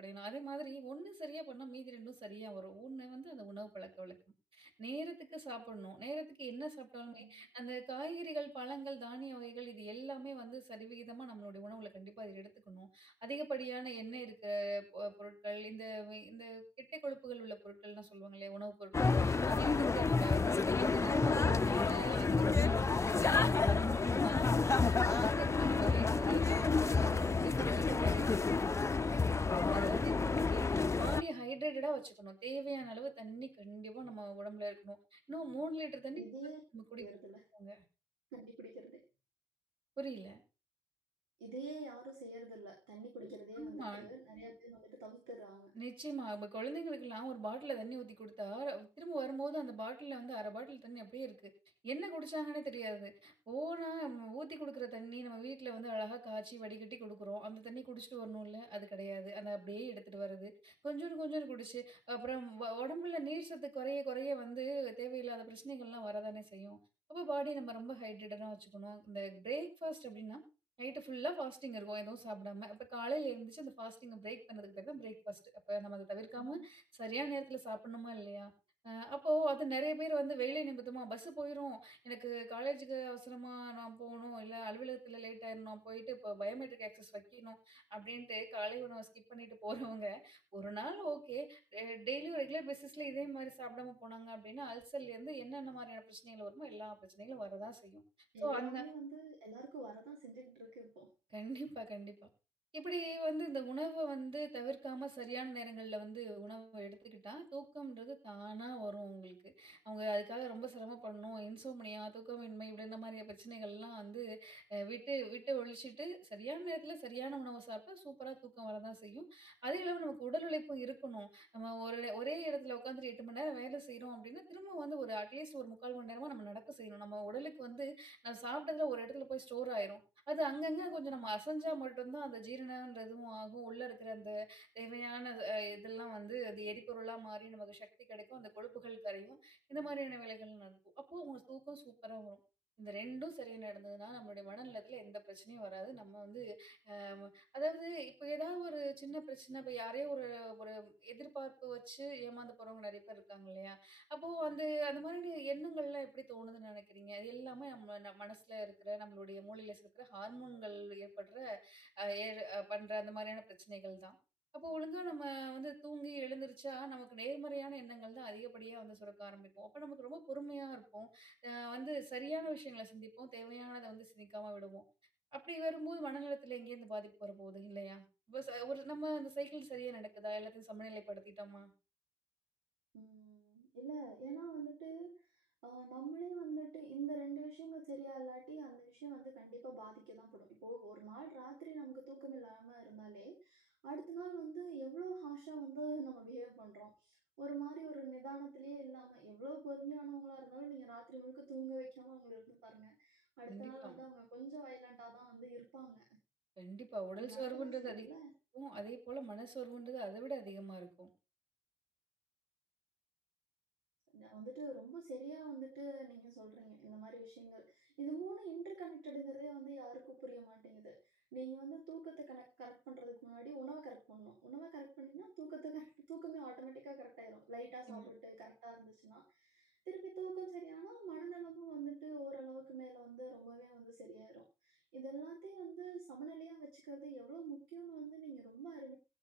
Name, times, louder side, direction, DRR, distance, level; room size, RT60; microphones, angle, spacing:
voice 1, 0.0-4.2 4.5-28.2 28.6-29.1 29.6-36.2 36.7-37.1 37.6-37.8 40.0-40.4 43.2-43.3 43.6-44.1 45.7-51.5 51.8-66.8 67.1-70.4 70.8-75.4 75.7-78.5 78.8-98.0 98.4-98.8 101.3-102.2 102.7-130.0 130.3-140.8 141.1-142.4 142.8-164.2 164.5-174.8 175.3-181.7 203.5-204.0 206.6-208.1 208.5-211.1 227.9-228.1, right 2 dB, 45° right, 2 dB, 6.9 m, -43 dB
voice 2, 7.1-7.4 36.1-36.6 37.0-37.4 38.3-39.0 41.4-45.8 76.3-76.6 98.3-101.1 131.2-131.3 182.9-206.1 207.2-208.3 214.1-239.0, right 4 dB, 90° right, 3 dB, 2.6 m, -47 dB
sound 1, 18.9-31.2, left 4 dB, 25° left, 0.6 m, -30 dB
17.0 x 6.4 x 7.0 m, 0.33 s
hypercardioid pair, 50°, 12 cm